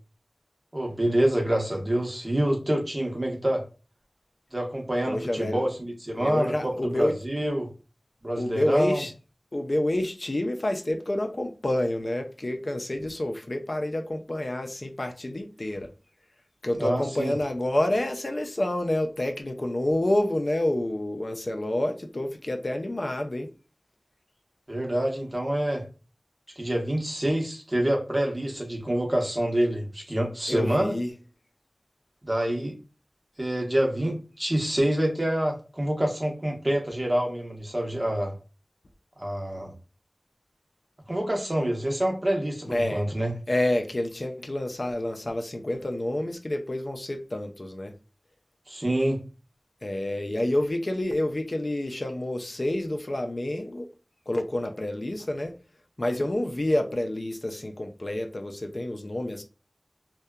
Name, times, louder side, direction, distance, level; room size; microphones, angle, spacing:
voice 1, 0.7-3.6 4.5-7.7 8.2-9.0 16.8-17.3 24.7-25.8 26.6-30.9 32.2-32.7 33.4-38.3 39.2-39.7 41.1-43.3 48.7-49.2, right 1 dB, 40° right, 0.8 m, -26 dB
voice 2, 5.1-5.6 6.2-7.2 8.4-9.1 9.5-15.9 16.6-23.5 30.5-31.1 42.7-43.0 43.5-47.9 49.8-53.9 54.3-55.5 56.0-59.4, left 1 dB, 55° left, 0.4 m, -28 dB
2.7 x 2.1 x 2.3 m
wide cardioid pair, 45°, 0 cm